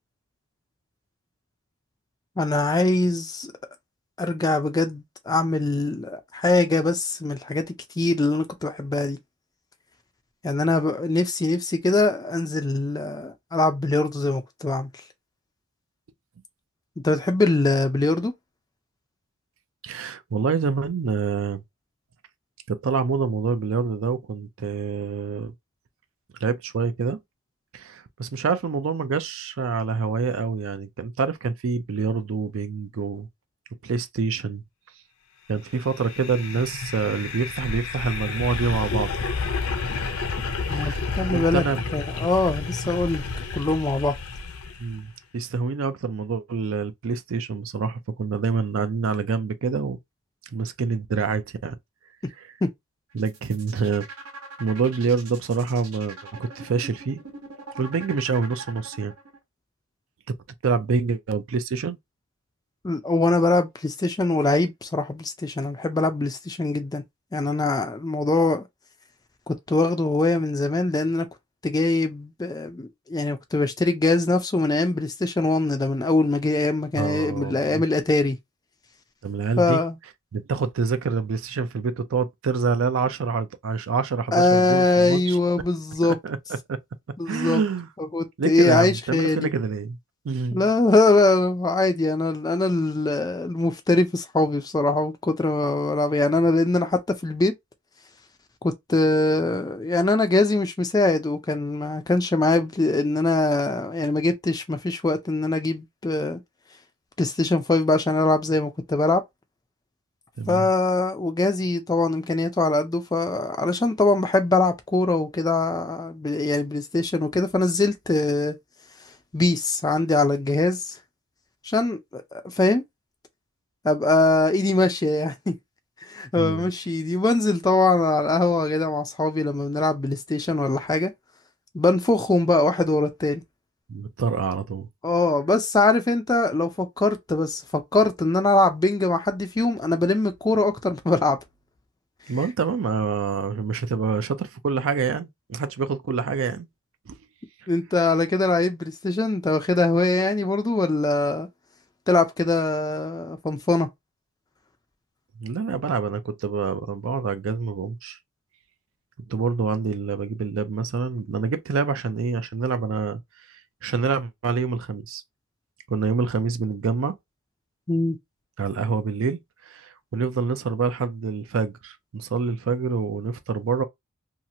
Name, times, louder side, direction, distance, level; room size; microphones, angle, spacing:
voice 1, 2.4-3.5 4.2-7.6 8.0-9.2 10.4-14.9 17.0-18.3 40.7-41.6 41.9-43.2 43.5-44.1 52.6-52.7 62.8-67.0 67.3-68.6 69.5-71.3 71.6-78.4 79.6-79.9 84.3-86.2 87.2-87.6 88.1-89.5 90.5-97.5 98.6-106.4 107.2-109.2 110.5-118.6 119.3-120.9 121.6-122.8 123.8-125.6 126.1-131.1 131.7-133.4 135.0-141.4 147.7-151.5 152.1-153.9 167.9-168.2, left 2 dB, 15° left, 0.3 m, -22 dB
voice 2, 19.8-21.6 22.7-25.5 26.4-27.2 27.7-33.3 33.8-34.6 35.5-39.1 40.7-41.8 44.8-50.0 50.5-51.8 52.4-52.5 53.1-54.1 54.6-57.2 57.8-59.1 60.6-62.0 76.9-77.8 79.2-79.8 80.3-85.6 86.0-86.8 87.3-87.9 88.4-90.0 90.2-90.7 110.4-110.7 126.4-126.7 133.9-134.9 142.3-146.7 147.1-147.2 155.4-158.2 159.3-163.2 163.8-165.2 165.9-167.2 168.6-173.8, right 5 dB, 60° right, 0.4 m, -26 dB
sound 1, 35.8-45.0, left 4 dB, 75° left, 0.6 m, -30 dB
sound 2, 53.1-59.4, right 3 dB, 90° right, 1.2 m, -41 dB
2.8 x 2.4 x 2.6 m
head